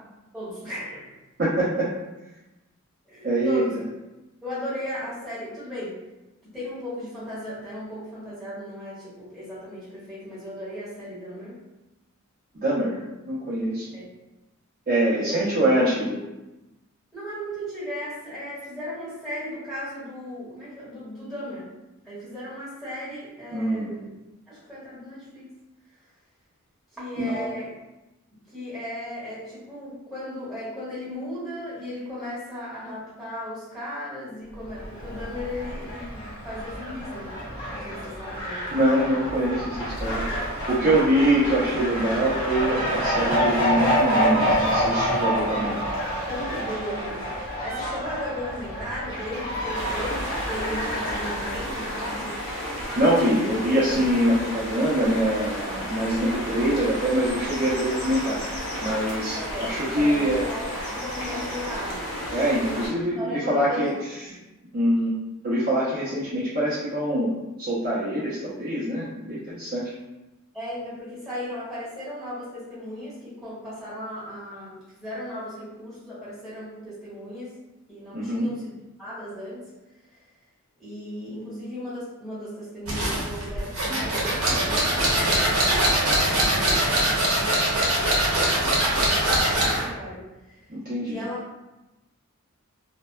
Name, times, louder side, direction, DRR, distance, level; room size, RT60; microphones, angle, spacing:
voice 1, 0.3-1.2 3.1-3.8 4.4-6.0 6.4-11.5 13.9-14.1 15.3-15.4 17.1-21.7 22.0-24.1 24.5-25.5 26.9-27.7 28.5-39.3 40.8-41.0 46.3-52.4 59.3-62.1 62.6-63.9 64.3-64.4 66.2-66.3 70.5-77.5 77.9-78.7 79.0-79.6 80.8-85.6 86.3-88.2 88.4-90.6 91.1-91.5, left 1 dB, ahead, -12 dB, 1.2 m, -36 dB
voice 2, 1.4-1.9 3.2-3.8 12.5-13.0 13.2-13.9 14.9-16.2 23.5-23.9 27.2-27.5 38.7-40.2 40.7-45.8 52.9-58.4 58.8-60.4 62.3-63.9 64.7-65.1 65.4-67.3 67.6-69.9 78.1-78.5 90.7-91.2, right 1 dB, 45° right, -9 dB, 0.6 m, -24 dB
Fowl, 34.7-52.0, equal, 20° left, 0.7 m, -28 dB
sound 1, 49.7-62.9, equal, 80° left, 0.9 m, -32 dB
sound 2, 82.9-89.9, right 1 dB, 80° right, 0.8 m, -22 dB
2.6 x 2.2 x 2.2 m, 1.0 s
head